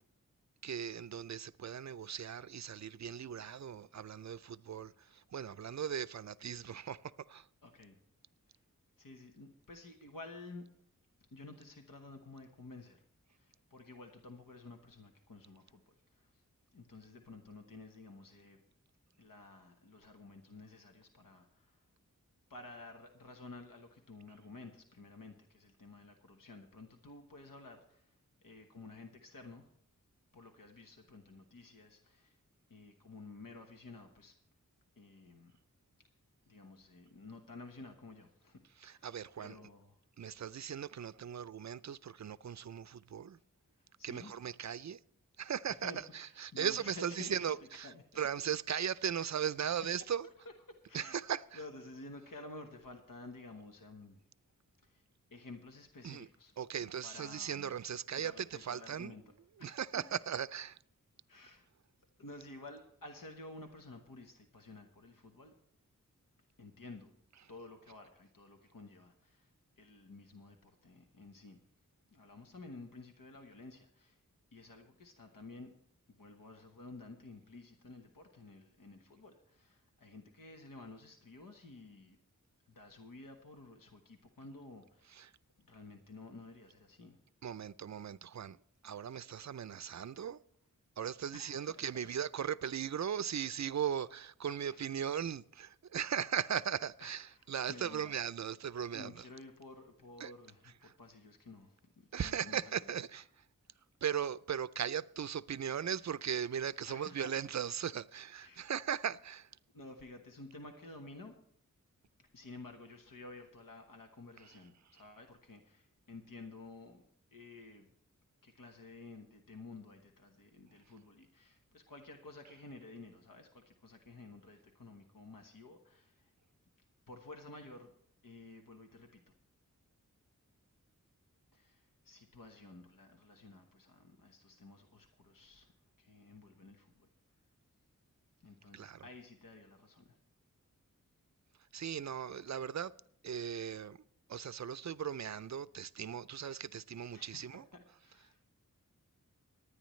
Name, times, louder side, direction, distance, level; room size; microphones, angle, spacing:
voice 1, 0.6-7.5 38.8-39.6 40.2-43.4 44.0-45.0 45.4-50.3 50.9-51.6 56.0-56.3 56.6-59.1 59.6-60.8 85.1-85.3 87.4-88.6 88.8-90.4 91.0-99.2 100.2-100.3 100.8-100.9 102.1-103.4 104.0-109.5 138.7-139.1 141.7-142.9 143.2-144.0 144.3-147.7, right 8 dB, 60° right, 0.4 m, -38 dB
voice 2, 7.6-8.0 9.0-10.7 11.3-13.0 13.3-16.4 16.7-18.6 19.2-21.8 22.5-29.7 30.3-32.4 32.7-34.3 35.0-35.6 36.0-36.1 36.5-39.1 39.4-40.0 44.0-44.3 45.7-47.4 47.8-48.0 49.1-49.3 49.6-49.9 50.7-51.2 51.5-54.2 54.8-55.0 55.3-56.5 57.0-57.7 58.2-59.2 59.6-59.8 61.3-61.7 62.2-65.5 66.6-67.1 67.5-71.6 72.1-74.2 74.5-75.7 76.1-82.2 82.7-87.2 91.3-91.7 94.6-95.0 97.0-98.2 98.9-102.8 106.9-107.3 108.4-108.7 109.7-111.4 112.2-117.0 117.3-117.9 118.4-126.3 127.1-127.9 128.2-129.2 131.5-137.1 138.4-140.2 147.1-148.4, left 3 dB, 80° left, 1.2 m, -52 dB
26.0 x 9.8 x 3.2 m
wide cardioid pair, 85°, 32 cm